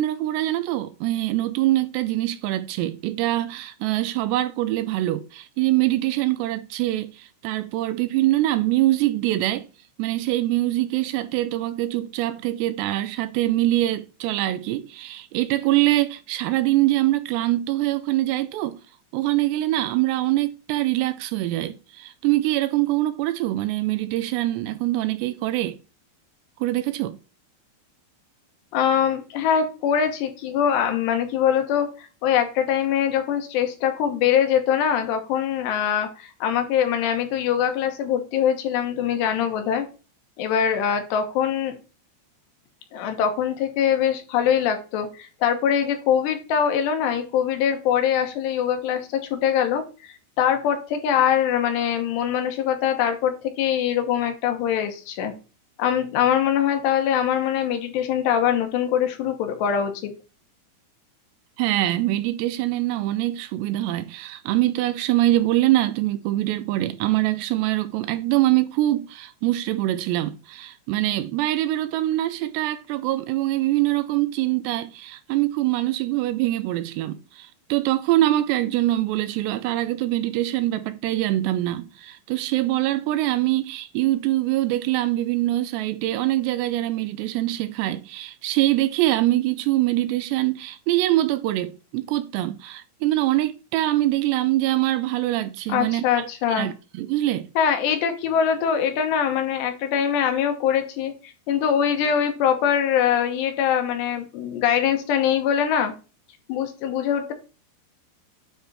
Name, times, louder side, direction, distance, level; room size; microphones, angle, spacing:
voice 1, 0.0-9.7 10.0-18.8 19.1-25.8 26.6-27.2 61.6-97.5, right 15 dB, 80° right, 2.6 m, -24 dB
voice 2, 28.7-39.9 40.4-41.7 42.9-55.3 55.8-60.1 95.7-96.7 97.6-105.9 106.5-107.3, left 8 dB, 75° left, 3.2 m, -23 dB
9.6 x 3.5 x 4.1 m
omnidirectional pair, 5.1 m